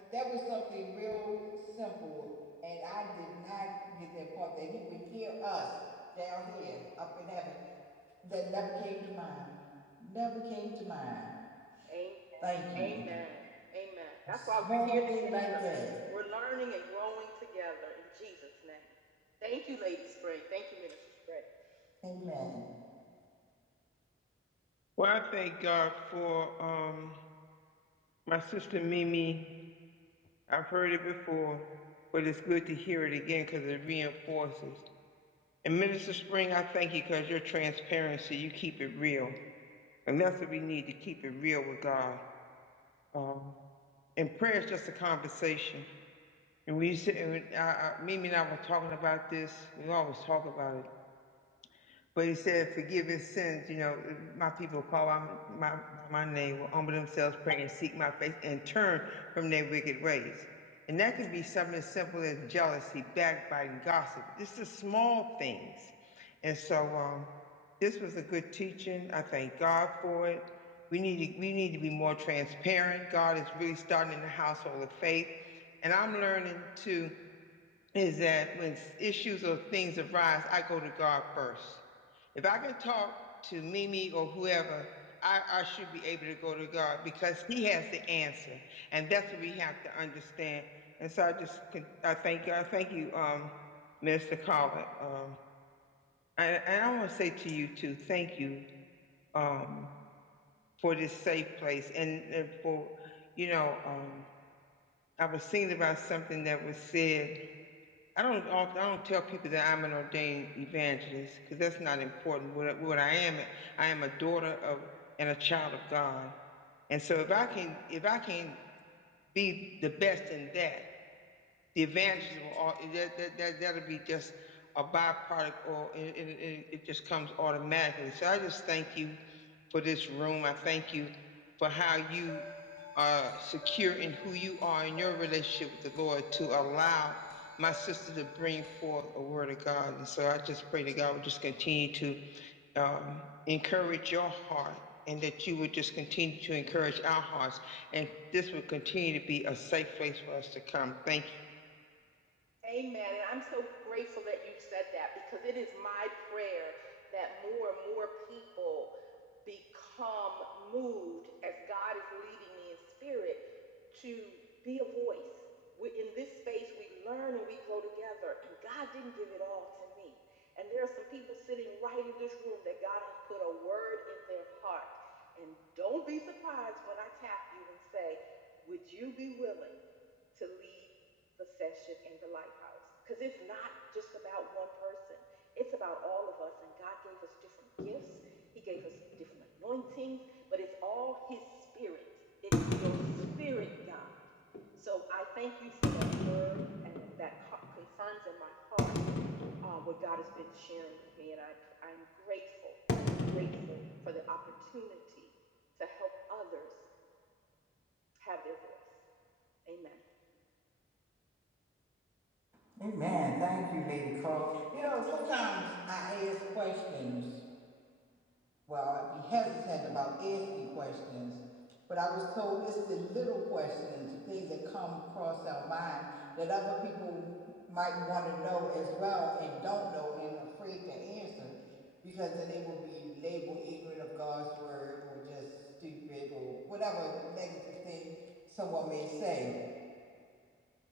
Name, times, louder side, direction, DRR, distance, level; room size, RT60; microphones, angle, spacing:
voice 1, 0.1-2.3 2.6-5.7 6.1-7.6 8.2-9.6 10.0-11.3 12.4-13.0 14.6-15.9 22.0-22.7 212.8-217.4 218.7-221.4 221.9-226.1 226.3-227.3 227.7-231.5 232.0-235.5 235.8-238.1 238.5-239.5, right 1 dB, 15° right, -3 dB, 1.5 m, -38 dB
voice 2, 11.9-12.5 12.7-15.6 16.1-18.8 19.4-21.4 152.6-158.9 159.5-163.4 163.9-164.4 164.6-165.2 165.8-174.9 175.4-178.2 178.7-179.7 180.4-180.9 181.6-182.8 183.1-185.2 185.6-188.1 188.6-188.9 189.2-191.4 191.7-192.0 192.4-194.2 194.8-199.0 199.6-201.5 201.8-205.3 205.8-206.7 208.2-208.8 209.7-210.0, right 4 dB, 40° right, 5 dB, 0.3 m, -41 dB
voice 3, 25.0-27.2 28.3-29.5 30.5-31.6 32.1-34.8 35.6-39.3 40.1-42.2 43.1-43.5 44.2-45.9 46.7-50.9 52.2-60.3 60.9-65.7 66.2-67.3 67.8-70.4 70.9-75.3 75.8-77.1 77.9-81.8 82.4-83.1 83.4-84.9 85.2-90.6 91.0-93.5 94.0-95.4 96.4-98.7 99.3-99.9 100.8-104.3 105.2-107.4 108.2-114.9 115.2-116.3 116.9-118.6 119.4-120.8 121.8-129.2 129.7-131.1 131.6-132.4 133.0-137.1 137.6-144.8 145.1-151.3, left 5 dB, 40° left, 11 dB, 0.3 m, -34 dB
sound 1, 132.2-138.9, left 1 dB, 20° left, 1.7 m, -48 dB
sound 2, 187.8-188.0 188.7-188.8 189.1-189.2 189.8-189.9 192.5-193.7 194.5-194.6 195.7-197.1 197.6-197.7 198.8-199.9 200.1-200.5 200.8-201.1 202.9-204.5, left 1 dB, 75° left, 0.8 m, -36 dB
14.0 x 13.5 x 2.2 m, 2.2 s
head